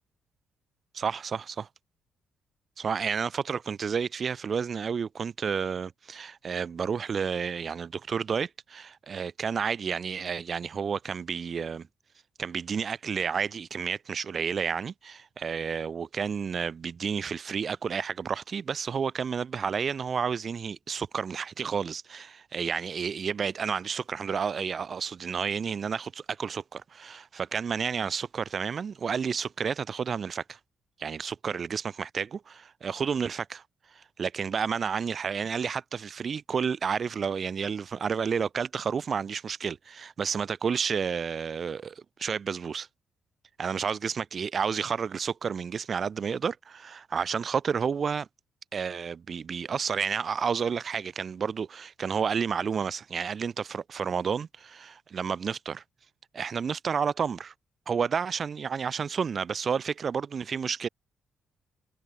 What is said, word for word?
صح صح صح صح. يعني انا فتره كنت زايد فيها في الوزن قوي، وكنت آه، آه، بروح ل يعني الدكتور دايت. آه، كان عادي يعني، آه، يعني هو كان بي آه، كان بيديني اكل عادي، كميات مش قليله يعني. آه، وكان بيديني في الفري اكل اي حاجه براحتي، بس هو كان منبه عليا ان هو عاوز ينهي السكر من حياتي خالص. آه، يعني ي- يبعد. انا ما عنديش سكر الحمد لله، آه، اقصد ان هو ينهي ان انا اخد اكل سكر. فكان مانعني عن السكر تماما، وقال لي السكريات هتاخدها من الفاكهه. يعني السكر اللي جسمك محتاجه آه، خده من الفاكهه. لكن بقى منع عني الحقيقة. يعني قال لي حتى في الفري كل، عارف لو يعني قال عارف قال لي لو كلت خروف ما عنديش مشكلة، بس ما تاكلش آه، شوية بسبوسة. انا مش عاوز جسمك ي- عاوز يخرج السكر من جسمي على قد ما يقدر، عشان خاطر هو آه، بي بيأثر. يعني عاوز اقول لك حاجة، كان برضو كان هو قال لي معلومة مثلا. يعني قال لي انت في في رمضان لما بنفطر، احنا بنفطر على تمر. هو ده عشان يعني عشان سنة، بس هو الفكرة برضو ان في مشكلة.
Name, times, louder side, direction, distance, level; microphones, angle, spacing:
voice 1, 0.9-1.7 2.8-11.9 12.4-30.6 31.0-33.6 33.9-42.9 43.6-48.3 48.7-55.8 56.3-57.5 57.9-60.9, right 6 dB, 45° right, 0.5 m, -31 dB
cardioid pair, 90°, 0 cm